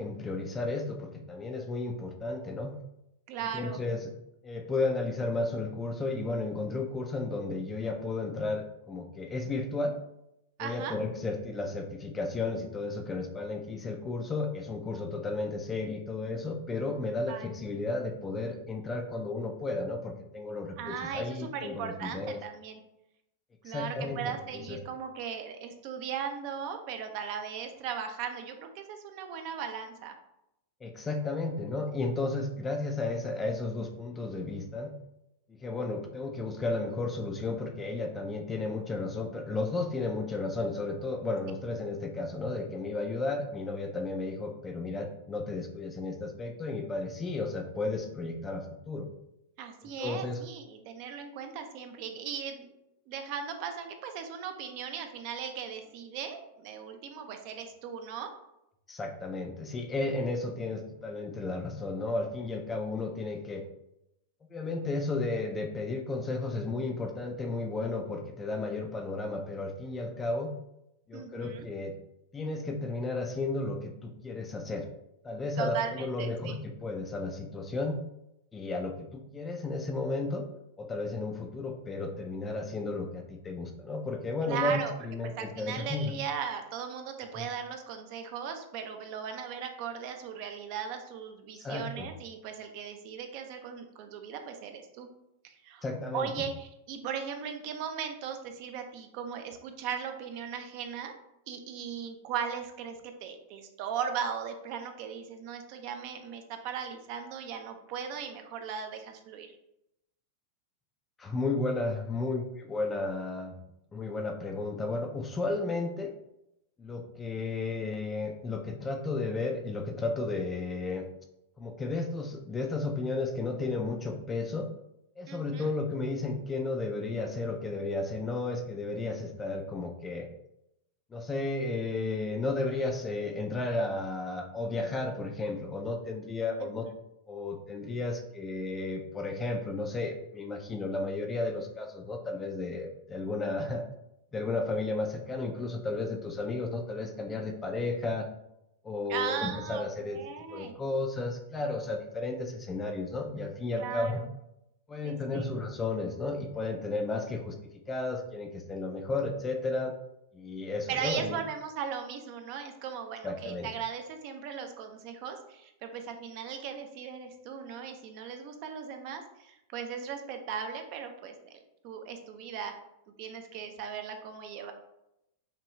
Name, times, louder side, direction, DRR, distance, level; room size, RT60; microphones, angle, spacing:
voice 1, 0.0-2.7 3.5-4.1 4.4-10.0 10.6-22.4 23.6-24.4 24.7-24.8 30.8-34.9 35.5-49.1 50.0-50.4 58.9-63.6 64.5-70.5 71.1-71.9 72.3-74.9 75.2-78.0 78.5-80.5 80.8-86.1 87.3-87.5 91.5-92.1 95.8-96.3 111.2-113.5 113.9-116.1 116.8-121.1 121.6-124.7 125.2-130.3 131.1-136.9 137.3-143.8 144.3-148.3 148.8-150.2 150.5-154.2 154.9-159.9 160.3-161.4 163.2-163.7, left 3 dB, 15° left, 4 dB, 0.5 m, -33 dB
voice 2, 3.3-3.8 10.6-11.0 17.3-17.5 20.8-22.8 23.6-30.1 49.6-52.7 53.1-58.3 71.1-71.7 75.6-76.6 84.5-84.9 85.4-95.1 95.4-95.8 96.1-101.1 101.5-109.6 125.3-125.7 136.6-136.7 149.1-150.8 153.7-154.3 155.0-155.5 160.9-171.6 171.8-172.8 173.2-174.7, right 7 dB, 45° right, 5 dB, 0.6 m, -38 dB
5.8 x 2.3 x 3.1 m, 0.83 s
supercardioid pair, 150°, 0 cm